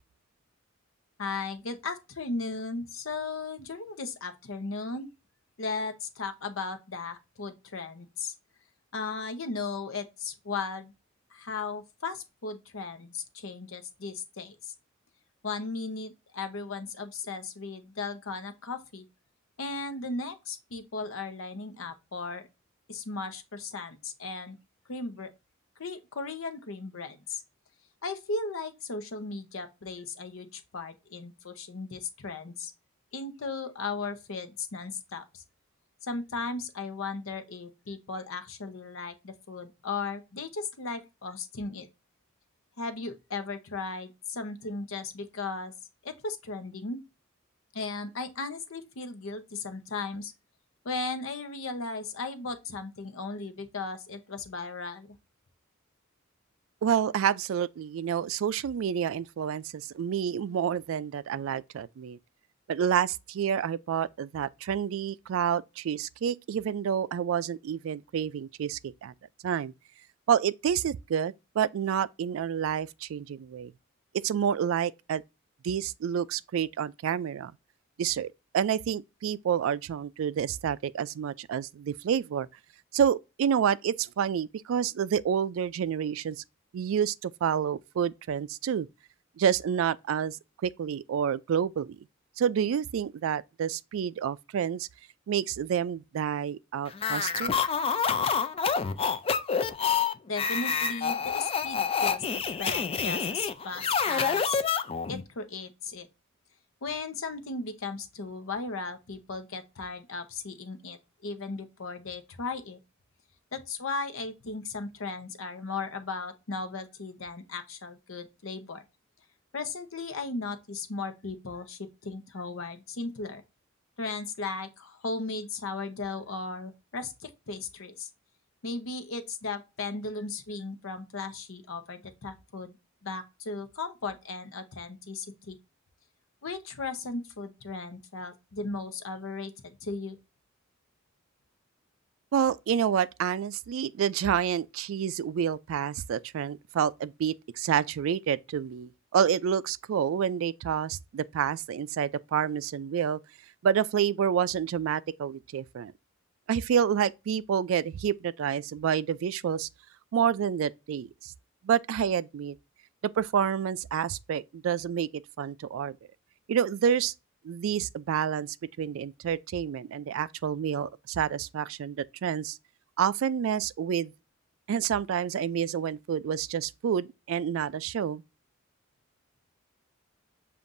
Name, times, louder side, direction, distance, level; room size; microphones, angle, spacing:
voice 1, 1.2-5.1 5.6-8.3 8.9-10.9 11.3-14.7 15.4-19.0 19.6-22.5 22.9-24.6 24.9-25.3 25.8-27.4 28.0-32.7 33.1-35.4 36.0-41.9 42.8-45.7 46.0-47.0 47.7-50.3 50.8-55.2 100.3-104.6 105.1-106.1 106.8-112.8 113.5-118.8 119.5-123.4 124.0-128.1 128.6-132.8 133.0-135.6 136.4-140.2, left 3 dB, 70° left, 0.8 m, -36 dB
voice 2, 56.8-62.2 62.7-69.1 69.4-69.7 70.3-73.7 74.2-75.2 75.6-77.5 78.0-82.5 82.9-86.4 86.7-88.9 89.4-90.4 90.6-92.0 92.4-94.9 95.3-97.5 142.3-153.2 153.6-155.9 156.5-159.7 160.1-161.3 161.6-162.6 163.0-165.1 165.4-166.0 166.5-167.1 167.4-172.6 173.0-174.1 174.7-178.2, right 8 dB, 70° right, 0.3 m, -28 dB
sound 1, 96.9-105.2, left 6 dB, 30° left, 0.4 m, -28 dB
7.0 x 2.5 x 2.5 m
head